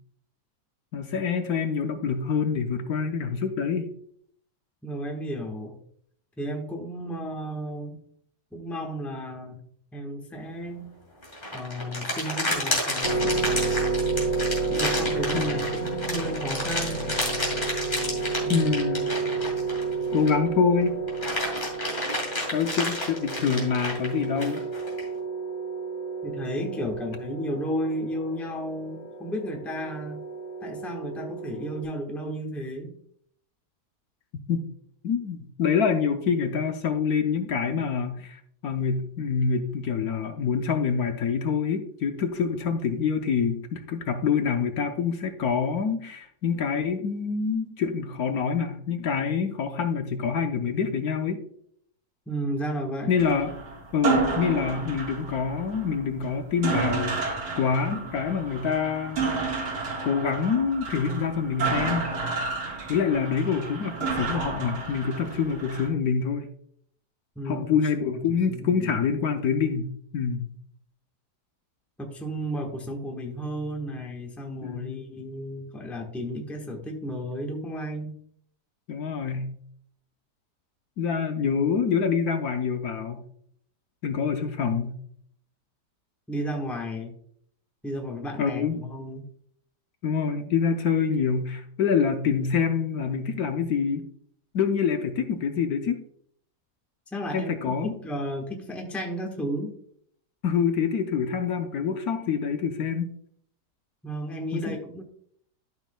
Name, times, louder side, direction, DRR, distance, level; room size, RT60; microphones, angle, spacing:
voice 1, 0.9-3.9 15.3-15.6 18.5-19.0 20.1-21.0 22.5-24.6 34.5-34.6 35.0-51.4 53.1-53.5 53.9-59.4 60.0-62.1 62.9-66.5 67.5-70.5 74.6-75.0 78.9-79.5 81.0-83.2 84.0-85.0 88.4-88.8 90.0-94.0 94.5-96.0 97.3-98.0 100.4-103.1 104.5-104.8, left 6 dB, 70° left, 6 dB, 1.1 m, -26 dB
voice 2, 4.8-5.8 6.4-8.0 8.5-9.6 9.9-10.9 11.5-13.5 14.7-17.2 18.5-18.7 26.2-30.2 30.6-32.9 52.3-53.4 67.4-67.8 68.0-68.9 72.0-78.1 86.3-87.1 87.8-89.2 97.1-97.6 97.8-99.8 104.0-105.0, equal, ahead, 2 dB, 0.9 m, -33 dB
sound 1, 11.2-20.5 20.9-25.0, left 1 dB, 30° left, 2.5 m, -30 dB
sound 2, 13.0-31.8, right 4 dB, 50° left, 3.3 m, -31 dB
sound 3, 53.2-65.9, right 4 dB, 75° right, 2.1 m, -31 dB
12.5 x 5.9 x 2.2 m, 0.65 s
omnidirectional pair, 1.8 m